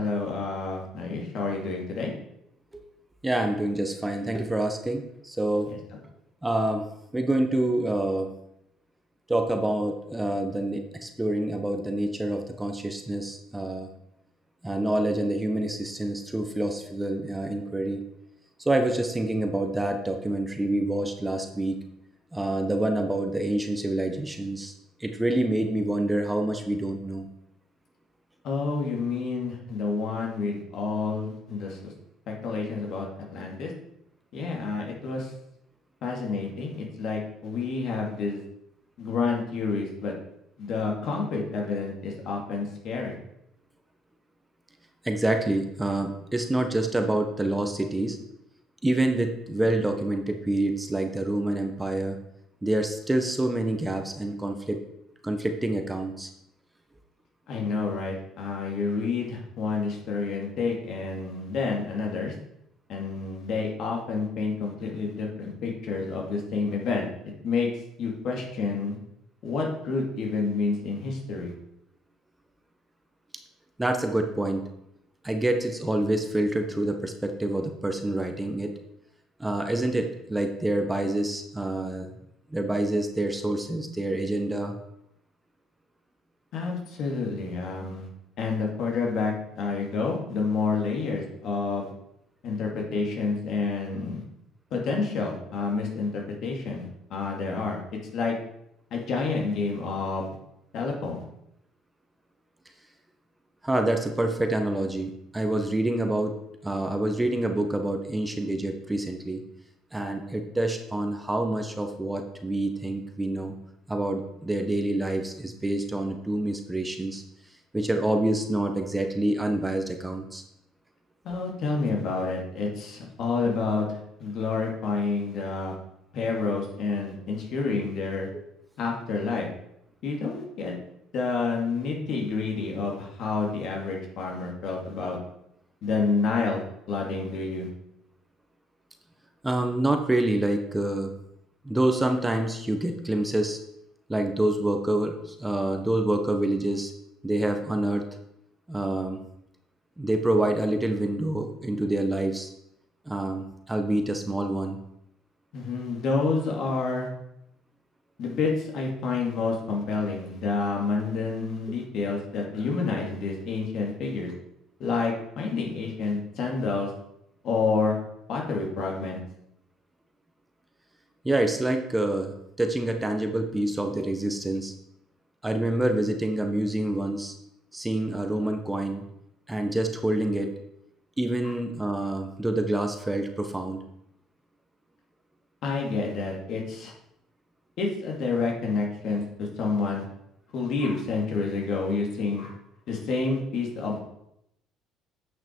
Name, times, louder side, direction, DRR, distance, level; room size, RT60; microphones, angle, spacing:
voice 1, 0.0-2.1 28.4-31.9 32.3-33.7 34.3-35.3 36.0-38.4 39.0-40.1 40.6-43.1 57.5-62.3 62.9-67.1 67.4-67.7 68.0-69.0 69.4-71.5 86.5-88.1 88.4-91.9 92.4-94.2 94.7-97.8 98.1-98.3 98.9-100.3 100.7-101.2 121.2-123.9 124.2-125.7 126.1-128.3 128.8-129.5 130.0-130.7 131.1-135.2 135.8-136.6 136.9-137.7 155.5-157.1 158.2-164.3 164.8-166.9 167.4-168.0 168.3-169.2 185.6-186.9 187.8-190.0 190.5-192.5 192.9-194.0, left 4 dB, 65° left, 0 dB, 2.4 m, -29 dB
voice 2, 3.2-5.7 6.4-8.3 9.3-13.9 14.6-18.0 18.6-21.8 22.3-24.7 25.0-27.3 45.0-48.2 48.8-52.2 52.6-54.8 55.2-56.3 73.8-74.6 75.2-78.7 79.4-82.1 82.5-84.8 103.6-106.4 106.6-109.4 109.9-113.5 113.9-117.2 117.7-120.4 139.4-141.1 141.6-143.6 144.1-146.9 147.2-148.1 148.7-149.2 150.0-152.5 153.1-154.8 171.2-174.7 175.4-177.3 177.7-179.0 179.5-180.5 181.2-183.8, right 1 dB, 10° right, 5 dB, 1.2 m, -27 dB
9.3 x 5.9 x 4.6 m, 0.79 s
supercardioid pair, 90°, 0 cm